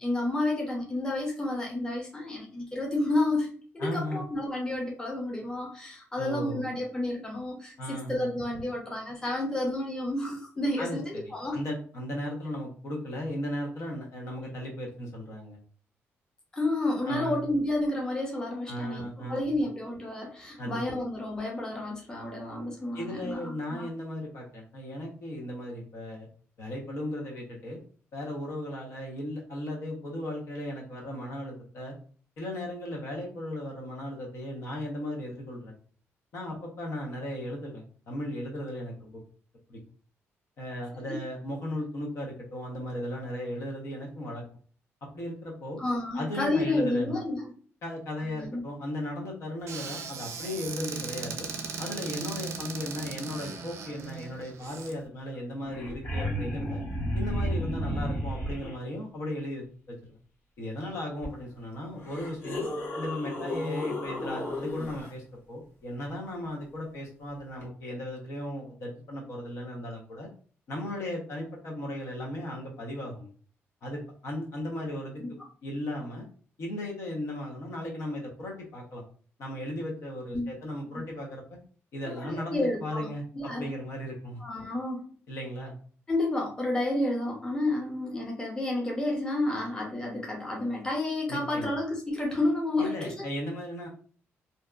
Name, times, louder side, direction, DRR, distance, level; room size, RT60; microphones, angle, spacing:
voice 1, 0.0-7.7 8.1-11.6 16.5-23.9 41.1-41.2 45.8-47.5 48.2-48.6 75.2-75.3 80.3-80.5 80.9-81.0 82.0-83.7 84.4-85.1 86.1-93.2, left 2 dB, 15° left, -1 dB, 0.7 m, -30 dB
voice 2, 3.8-4.2 6.2-6.7 7.8-8.3 10.8-15.6 17.0-17.5 18.7-19.4 20.6-20.8 22.9-26.3 26.6-27.8 28.1-32.0 32.4-35.7 36.3-39.2 39.7-39.8 40.6-44.4 45.1-45.8 46.1-47.2 47.8-51.5 51.8-56.8 57.1-60.1 60.6-62.7 62.9-70.3 70.7-73.3 73.8-75.1 75.6-76.3 76.6-79.0 79.4-81.4 81.9-84.4 85.3-85.7 91.3-91.8 92.8-93.9, left 1 dB, 70° left, -1 dB, 0.9 m, -36 dB
Squeak / Cupboard open or close, 49.7-54.9, right 5 dB, 75° right, 0.5 m, -38 dB
sound 1, 55.3-55.4 55.6-58.7 61.2-61.3 62.0-65.1 67.6-67.7, equal, 50° left, 1.1 m, -33 dB
2.7 x 2.3 x 2.3 m, 0.43 s
cardioid pair, 130°, 5 cm